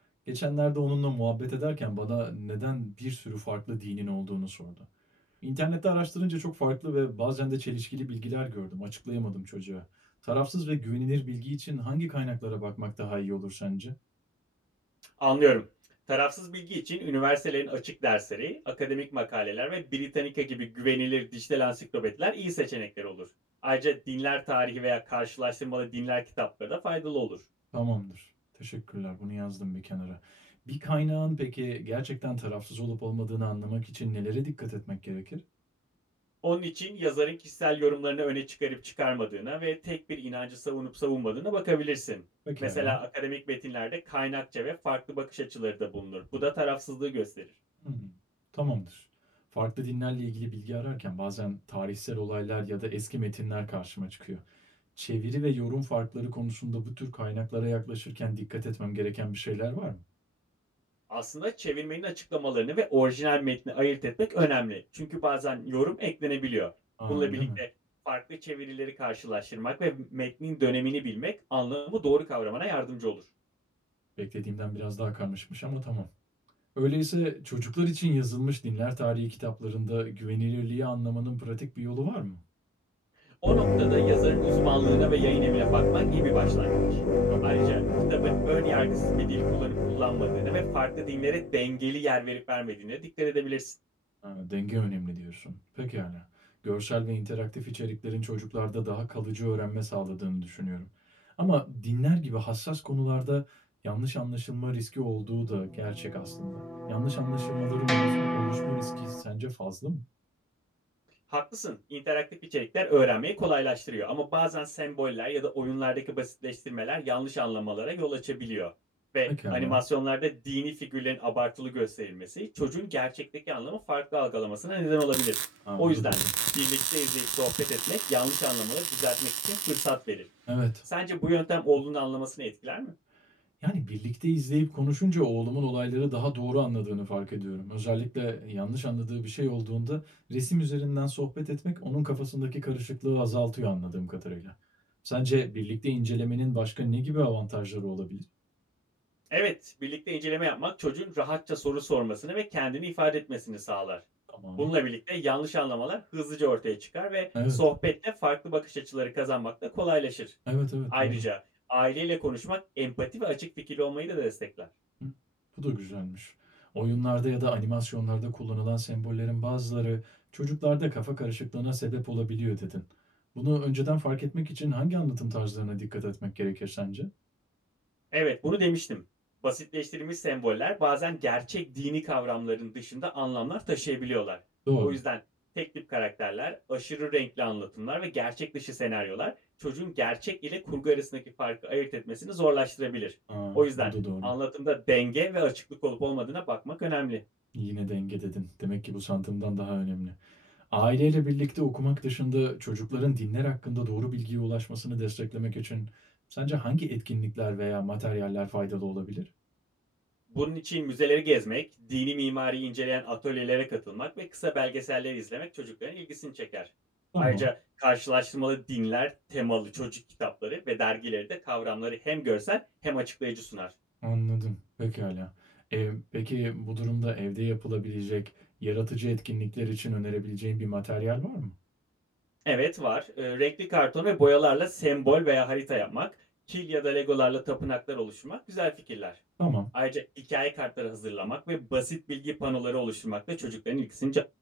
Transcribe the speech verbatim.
Geçenlerde onunla muhabbet ederken bana neden bir sürü farklı dinin olduğunu sordu. İnternette araştırınca çok farklı ve bazen de çelişkili bilgiler gördüm. Açıklayamadım çocuğa. Tarafsız ve güvenilir bilgi için hangi kaynaklara bakmak daha iyi olur sence? Anlıyorum. Tarafsız bilgi için üniversitelerin açık dersleri, akademik makaleler ve Britannica gibi güvenilir dijital ansiklopediler iyi seçenekler olur. Ayrıca dinler tarihi veya karşılaştırmalı dinler kitapları da faydalı olur. Tamamdır. Teşekkürler. Bunu yazdım bir kenara. Bir kaynağın peki gerçekten tarafsız olup olmadığını anlamak için nelere dikkat etmek gerekir? Onun için yazarın kişisel yorumlarını öne çıkarıp çıkarmadığına ve tek bir inancı savunup savunmadığına bakabilirsin. Pekala. Mesela akademik metinlerde kaynakça ve farklı bakış açıları da bulunur. Bu da tarafsızlığı gösterir. Hı hı. Tamamdır. Farklı dinlerle ilgili bilgi ararken bazen tarihsel olaylar ya da eski metinler karşıma çıkıyor. Çeviri ve yorum farkları konusunda bu tür kaynaklara yaklaşırken dikkat etmem gereken bir şeyler var mı? Aslında çevirmenin açıklamalarını ve orijinal metni ayırt etmek önemli. Çünkü bazen yorum eklenebiliyor. Aa, Bununla öyle mi? birlikte farklı çevirileri karşılaştırmak ve metnin dönemini bilmek anlamı doğru kavramana yardımcı olur. Beklediğimden biraz daha karmaşıkmış ama tamam. Öyleyse çocuklar için yazılmış dinler tarihi kitaplarında güvenilirliği anlamanın pratik bir yolu var mı? O noktada yazarın uzmanlığına ve yayın evine bakmak iyi bir başlangıç. Tamam. Ayrıca kitabın ön yargısız bir dil kullanıp kullanmadığını ve farklı dinlere dengeli yer verip vermediğine dikkat edebilirsin. Ha, denge önemli diyorsun. Pekala. Görsel ve interaktif içeriklerin çocuklarda daha kalıcı öğrenme sağladığını düşünüyorum. Ama dinler gibi hassas konularda yanlış anlaşılma riski olduğu da gerçek aslında. Yanlış anlaşılmaların oluşma, oluşma riski sence fazla mı? Haklısın. İnteraktif içerikler öğrenmeyi kolaylaştırıyor ama bazen semboller ya da oyunlardaki basitleştirmeler yanlış anlamalara yol açabiliyor. Ve Pekala. animasyonlarda dini figürlerin abartılı gösterilmesi çocuğun gerçekteki anlamı farklı algılamasına neden olabilir. O yüzden Anladım. birlikte izleyip sohbet etmek yanlış anlamaları düzeltmek için fırsat verir. Evet. Sence bu yöntem oğlunun anlamasını etkiler mi? Yani birlikte izleyip konuşunca oğlumun olayları daha doğru anladığını fark ediyorum. Özellikle yanlış anladığı bir şey olduğunda resim üzerinden sohbet etmek onun kafasındaki karışıklığı azaltıyor anladığım kadarıyla. Sence birlikte incelemenin başka ne gibi avantajları olabilir? Evet, birlikte inceleme yapmak çocuğun rahatça soru sormasını ve kendini ifade etmesini sağlar. Tamam. Bununla birlikte yanlış anlamalar hızlıca ortaya çıkar ve Evet. sohbetle farklı bakış açıları kazanmak da kolaylaşır. Evet evet doğru. Ayrıca aileyle konuşmak empati ve açık fikirli olmayı da destekler. Hı, bu da güzelmiş. Oyunlarda ya da animasyonlarda kullanılan sembollerin bazıları çocuklarda kafa karışıklığına sebep olabiliyor dedin. Bunu önceden fark etmek için hangi anlatım tarzlarına dikkat etmek gerekir sence? Evet, bunu demiştim. Basitleştirilmiş semboller bazen gerçek dini kavramların dışında anlamlar taşıyabiliyorlar. O Doğru. yüzden tek tip karakterler, aşırı renkli anlatımlar ve gerçek dışı senaryolar çocuğun gerçek ile kurgu arasındaki farkı ayırt etmesini zorlaştırabilir. Aa, O bu yüzden da doğru. anlatımda denge ve açıklık olup olmadığına bakmak önemli. Yine denge dedin. Demek ki bu sandığımdan daha önemli. Aileyle birlikte okumak dışında çocukların dinler hakkında doğru bilgiye ulaşmasını desteklemek için sence hangi etkinlikler veya materyaller faydalı olabilir? Bunun için müzeleri gezmek, dini mimariyi inceleyen atölyelere katılmak ve kısa belgeseller izlemek çocukların ilgisini çeker. Tamam. Ayrıca karşılaştırmalı dinler, temalı çocuk kitapları ve dergileri de kavramları hem görsel hem açıklayıcı sunar. Anladım. Pekala. E, peki bu durumda evde yapılabilecek yaratıcı etkinlikler için önerebileceğin bir materyal var mı? Evet var. Ee, renkli karton ve boyalarla sembol veya harita yapmak, kil ya da legolarla tapınaklar oluşturmak güzel fikirler. Tamam. Ayrıca hikaye kartları hazırlamak ve basit bilgi panoları oluşturmak da çocukların ilgisini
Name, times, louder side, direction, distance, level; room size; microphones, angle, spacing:
voice 1, 0.3-4.7 5.4-9.8 10.3-13.9 27.7-28.3 28.6-35.4 42.5-42.9 47.8-48.1 48.6-49.0 49.6-54.4 55.0-60.0 67.0-67.6 74.2-76.1 76.8-82.4 87.3-87.7 94.2-96.2 96.6-100.9 101.4-106.6 106.9-110.0 119.4-119.8 125.7-126.3 130.5-130.8 133.6-144.5 145.0-148.2 154.3-154.7 157.3-157.6 160.5-161.1 165.0-165.1 165.6-172.8 173.4-177.1 184.7-185.0 193.3-194.3 197.5-205.8 206.4-209.2 217.1-217.5 224.0-228.2 228.6-231.5 239.4-239.7, right 1 dB, 35° right, 2.0 m, -31 dB
voice 2, 15.2-15.7 16.1-23.2 23.6-27.4 36.4-42.2 42.6-47.3 61.1-66.7 67.1-67.7 68.0-73.2 83.4-87.0 87.4-87.8 88.1-93.7 111.3-118.7 119.1-125.4 125.8-126.2 126.5-130.2 130.9-132.9 149.3-154.0 154.6-160.3 160.9-161.4 161.7-164.6 178.1-179.0 179.4-184.4 184.8-185.2 185.5-189.3 189.6-193.1 193.5-193.9 194.2-197.2 210.3-211.6 211.9-216.6 217.2-217.5 217.8-223.7 232.4-236.1 236.5-239.2 239.7-239.9 240.3-244.2, right 1 dB, 20° right, 1.7 m, -30 dB
sound 1, 83.4-91.5, left 3 dB, 40° left, 0.8 m, -25 dB
sound 2, 105.6-109.2, equal, ahead, 0.3 m, -32 dB
sound 3, 125.0-125.5 126.1-129.9, right 10 dB, 65° right, 0.6 m, -31 dB
4.4 x 2.8 x 2.6 m
head